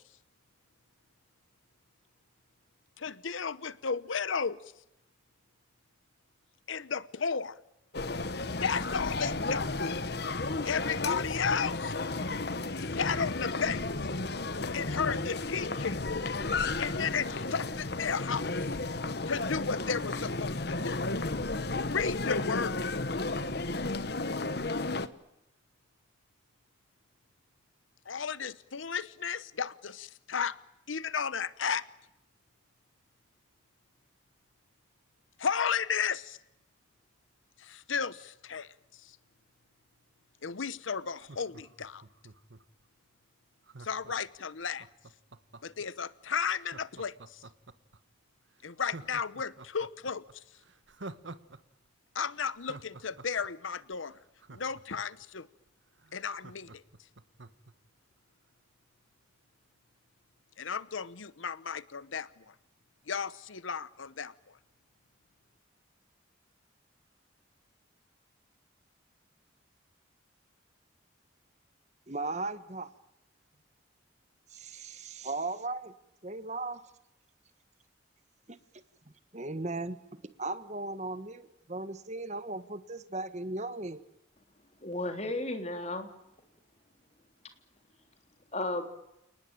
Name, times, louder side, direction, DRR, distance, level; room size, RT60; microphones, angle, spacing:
voice 1, 3.0-4.6 6.7-7.6 8.6-10.0 10.6-11.9 12.9-13.9 14.7-16.0 16.8-18.5 19.3-21.0 21.9-22.8 28.1-30.6 30.9-31.8 35.4-36.4 37.6-38.7 39.0-39.1 40.4-42.0 43.8-44.9 45.6-47.4 48.6-50.2 52.1-54.2 54.5-55.5 56.1-56.8 60.6-62.4 63.1-64.3, left 6 dB, 85° left, 17 dB, 0.9 m, -33 dB
zuidplein-shoppingcentre(mono), 7.9-25.1, left 3 dB, 55° left, 1.3 m, -33 dB
Laughter, 41.1-42.8 43.7-45.9 46.6-48.0 48.4-48.5 48.8-51.6 51.9-52.0 52.3-55.3 55.7-55.8 56.0-57.7 58.1-58.2, right 2 dB, 70° right, 1.4 m, -49 dB
voice 2, 72.1-72.9 74.5-75.9 76.2-76.8 78.5-78.6 79.3-80.0 80.4-84.0, right 2 dB, 35° right, 13 dB, 1.3 m, -37 dB
voice 3, 84.8-86.1 88.5-88.9, left 2 dB, 35° left, 6 dB, 3.5 m, -33 dB
29.5 x 19.5 x 9.1 m, 0.87 s
head